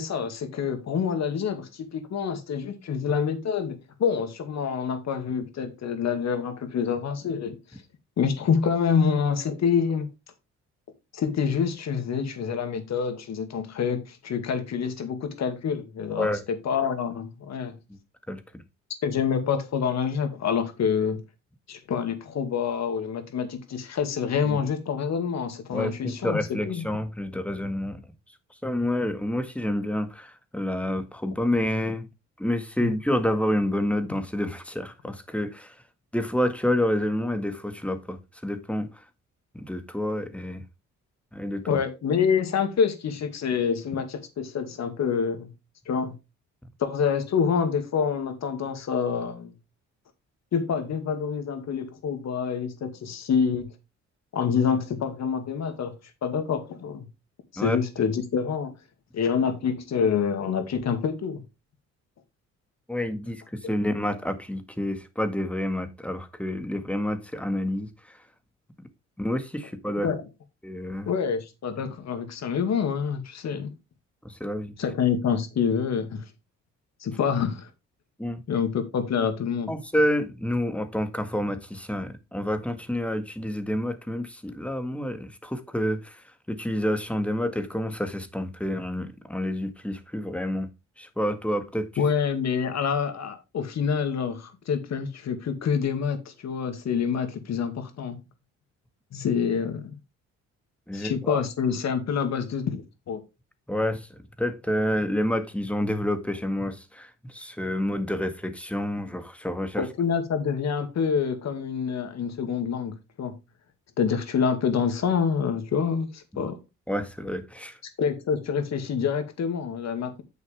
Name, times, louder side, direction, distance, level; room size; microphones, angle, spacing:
voice 1, 0.0-7.6 8.2-10.1 11.1-17.7 19.0-21.2 21.7-26.4 26.7-26.9 32.8-32.9 41.7-45.5 45.9-46.1 46.8-49.5 50.5-53.7 54.3-55.9 56.2-57.1 57.5-58.7 59.1-61.4 63.6-63.8 70.0-70.2 71.1-73.7 74.8-76.2 77.0-77.7 78.5-79.7 92.0-98.2 99.1-100.0 100.9-103.2 109.8-113.3 114.0-116.6 118.0-120.2, left 6 dB, 60° left, 2.3 m, -27 dB
voice 2, 16.1-16.4 17.9-18.0 18.3-18.4 24.4-24.6 25.7-28.0 28.6-32.1 32.4-35.7 36.1-38.9 39.5-40.6 41.3-41.8 57.6-57.8 62.9-68.2 69.2-70.1 70.6-71.1 74.2-74.7 78.2-78.4 79.7-90.7 91.0-91.9 100.9-101.4 103.7-104.1 104.4-109.8 116.9-117.8, left 1 dB, 5° left, 1.7 m, -28 dB
9.1 x 6.6 x 3.5 m
cardioid pair, 90°, 30 cm